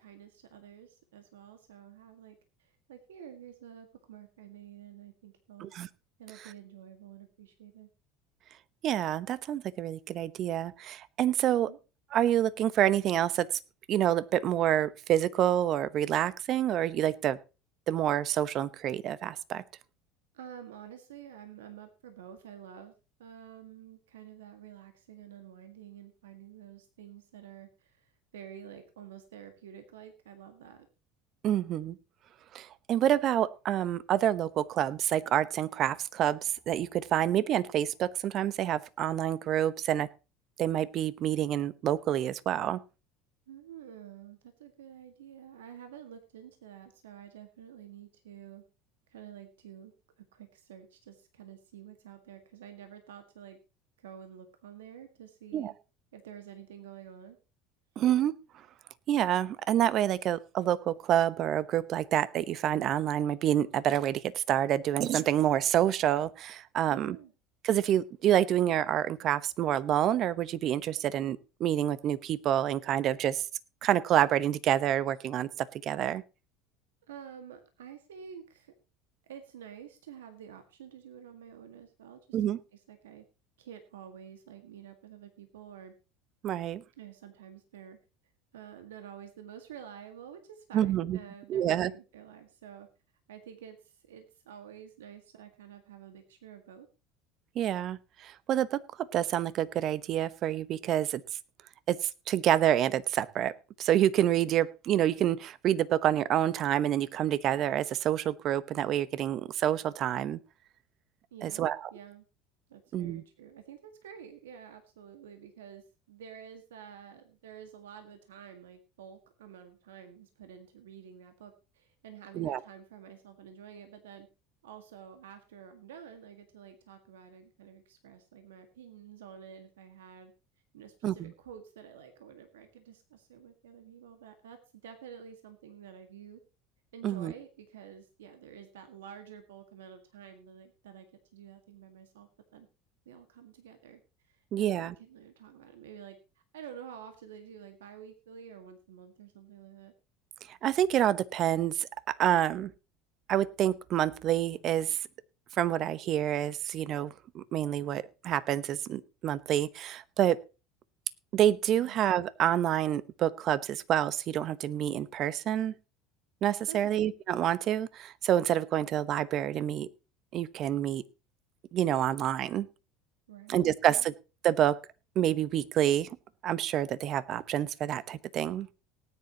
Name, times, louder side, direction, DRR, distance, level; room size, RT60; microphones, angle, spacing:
voice 1, 0.0-5.7 6.2-7.9 11.5-11.8 20.3-22.9 23.2-30.9 43.5-48.6 49.1-53.6 54.0-55.7 56.1-57.4 66.9-67.3 77.1-78.7 79.2-83.2 83.6-85.9 87.0-88.0 88.5-92.9 93.3-96.9 111.3-112.2 112.7-124.3 124.6-130.3 130.7-136.4 136.9-141.1 141.3-142.7 143.0-144.0 144.3-146.2 146.5-149.9 161.8-162.0 166.7-167.0 173.3-174.1, right 9 dB, 80° right, 7 dB, 1.8 m, -49 dB
voice 2, 8.8-11.7 12.1-13.5 13.9-17.4 17.9-19.6 31.4-32.0 32.5-40.1 40.6-42.8 55.5-55.7 58.0-58.3 59.1-67.2 67.6-73.4 73.8-76.2 82.3-82.6 86.4-86.8 90.7-91.2 91.5-91.9 97.5-101.2 101.9-103.5 103.8-110.4 111.4-111.8 112.9-113.2 122.4-122.6 131.0-131.3 137.0-137.3 144.5-144.9 150.5-152.7 153.3-155.0 155.6-160.4 161.3-165.7 166.4-169.9 170.3-171.0 171.7-172.7 173.5-174.1 174.4-174.8 175.1-176.1 176.4-178.7, right 11 dB, 50° right, 17 dB, 1.0 m, -28 dB
18.5 x 9.9 x 2.9 m, 0.31 s
hypercardioid pair, 75°, 0 cm